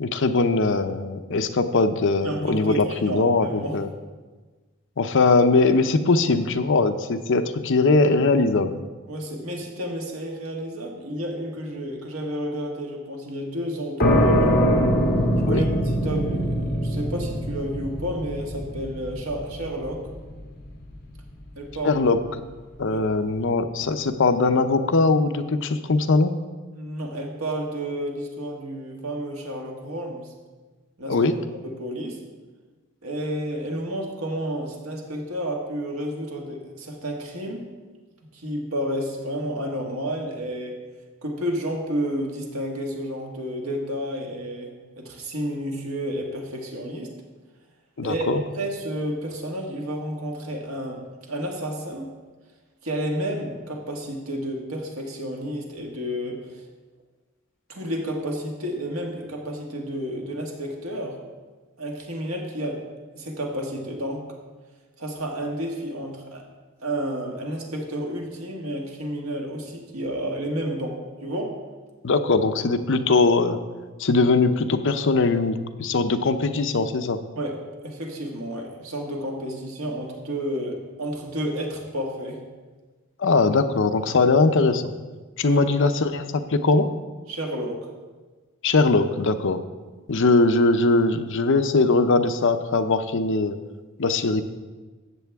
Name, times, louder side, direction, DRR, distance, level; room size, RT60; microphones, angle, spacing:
voice 1, 0.0-3.9 5.0-8.8 15.5-15.7 21.9-22.2 22.8-26.3 31.1-31.4 48.0-48.4 72.0-73.6 74.0-77.2 83.2-84.9 85.4-86.9 88.6-89.6 90.1-93.6 94.0-94.4, left 3 dB, 60° left, 8 dB, 0.7 m, -21 dB
voice 2, 2.2-3.8 9.1-14.6 15.5-20.1 21.6-22.0 22.9-23.0 26.7-30.3 31.0-31.2 31.6-32.2 33.0-37.7 38.2-40.8 41.2-47.1 48.0-48.3 48.5-52.1 52.8-56.6 57.7-61.2 61.8-62.9 63.1-64.3 65.0-66.5 66.8-71.6 77.4-82.4 85.4-85.6 87.3-87.9, equal, 80° right, 1 dB, 1.7 m, -31 dB
sound 1, 14.0-21.4, equal, 45° left, 1.7 m, -23 dB
14.0 x 8.3 x 3.5 m, 1.3 s
head